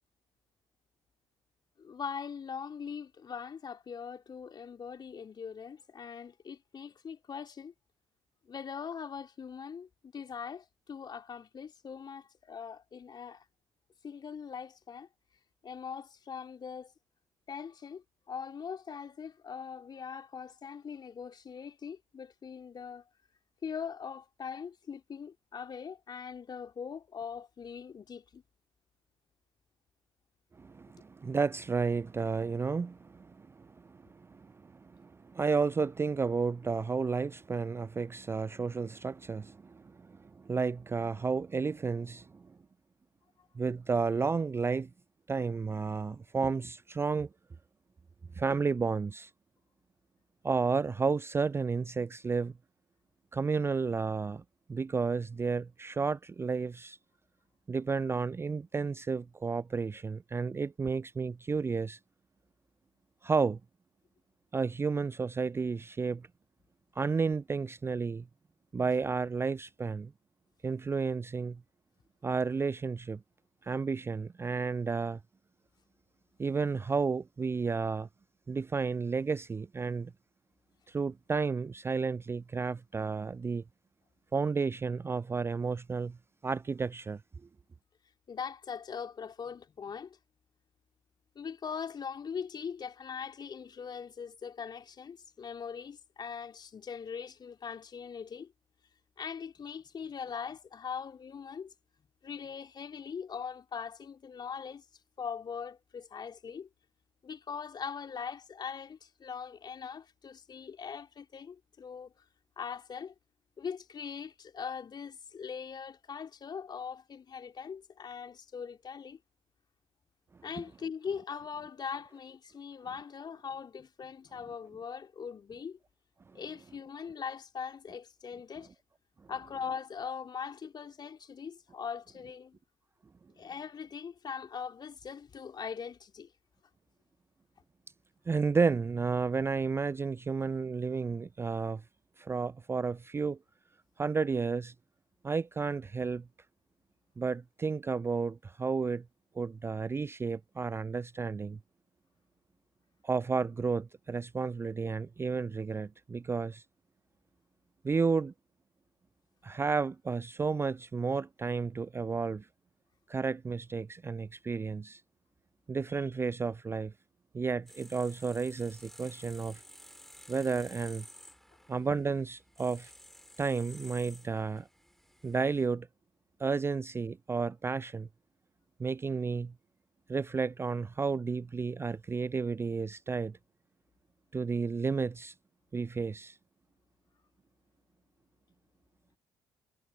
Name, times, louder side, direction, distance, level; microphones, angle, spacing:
voice 1, 1.8-7.7 8.5-13.4 14.0-15.1 15.6-16.9 17.5-23.0 23.6-28.4 88.3-90.2 91.4-98.5 99.2-101.7 102.2-104.8 105.2-106.7 107.2-112.1 112.6-113.1 113.6-119.2 120.4-125.8 126.3-128.7 129.3-132.6 133.4-136.3, left 6 dB, 40° left, 3.9 m, -41 dB
voice 2, 30.6-42.5 43.6-44.9 45.3-47.3 48.4-49.3 50.4-52.5 53.3-54.4 54.7-57.0 57.7-62.0 63.2-63.6 64.5-66.3 67.0-68.2 68.7-70.1 70.6-71.6 72.2-73.2 73.6-75.2 76.4-78.1 78.5-80.1 80.9-83.6 84.3-86.2 86.4-87.2 138.3-141.8 142.2-143.4 144.0-144.7 145.2-146.3 147.2-149.0 149.4-151.6 153.0-156.6 157.8-158.3 159.4-162.5 163.1-165.0 165.7-166.9 167.3-169.6 170.3-171.0 171.7-172.9 173.4-174.7 175.2-175.9 176.4-178.1 178.8-179.5 180.1-183.4 184.3-185.3 185.7-186.4, right 5 dB, 20° right, 0.5 m, -32 dB
sound 1, 167.7-175.7, equal, ahead, 3.7 m, -54 dB
figure-of-eight pair, 45°, 12 cm